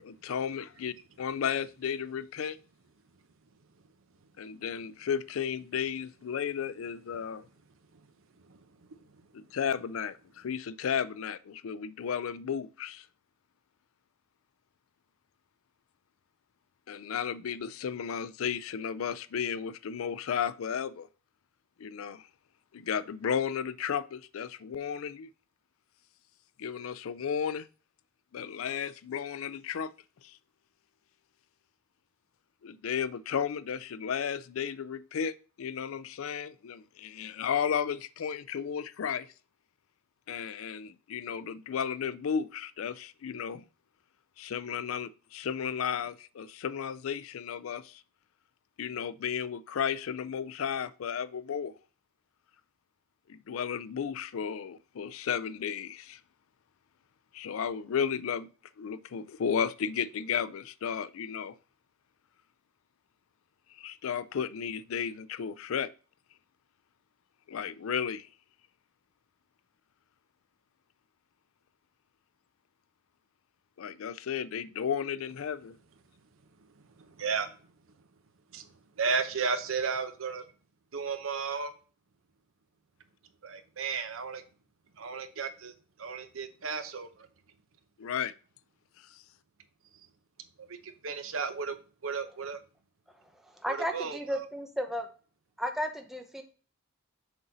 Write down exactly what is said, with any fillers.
atonement, get one last day to repent. And then fifteen days later is uh, the Tabernacle, Feast of Tabernacles, where we dwell in booths. And that'll be the symbolization of us being with the Most High forever. You know, you got the blowing of the trumpets, that's warning you, giving us a warning. That last blowing of the trumpets. The Day of Atonement, that's your last day to repent, you know what I'm saying? And all of it's pointing towards Christ. And, and you know, the dwelling in booths, that's, you know, similar, similar, a symbolization of us, you know, being with Christ and the Most High forevermore. You dwell in booths for, for seven days. So I would really love for us to get together and start, you know, start putting these days into effect. Like, really. Like I said, they doing it in heaven. Yeah. Last year I said I was going to do them all. Like, man, I only, I only got the, I only did Passover. Right. We can finish out with a, with a, with a, I got to do the Feast of a, I got to do feast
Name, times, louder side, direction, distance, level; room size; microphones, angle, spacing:
voice 1, 0.0-2.6 4.4-7.5 9.3-13.1 16.9-21.1 21.8-22.2 22.7-25.3 26.6-27.7 28.3-29.9 30.2-30.4 32.6-39.3 40.3-43.6 44.4-48.0 48.8-51.7 53.3-56.2 57.3-58.5 58.8-61.5 63.8-65.9 67.5-68.3 73.8-75.8 88.0-88.3 89.1-89.2, left 7 dB, 80° left, 0.4 m, -34 dB
voice 2, 77.1-77.5 78.5-78.7 79.0-80.4 80.9-81.7 83.4-84.4 85.0-85.7 86.0-87.3 90.6-91.8 92.0-92.6 93.7-94.5, right 5 dB, 70° right, 0.8 m, -34 dB
voice 3, 93.6-95.1 95.6-96.4, equal, ahead, 0.7 m, -33 dB
6.9 x 4.0 x 4.0 m
head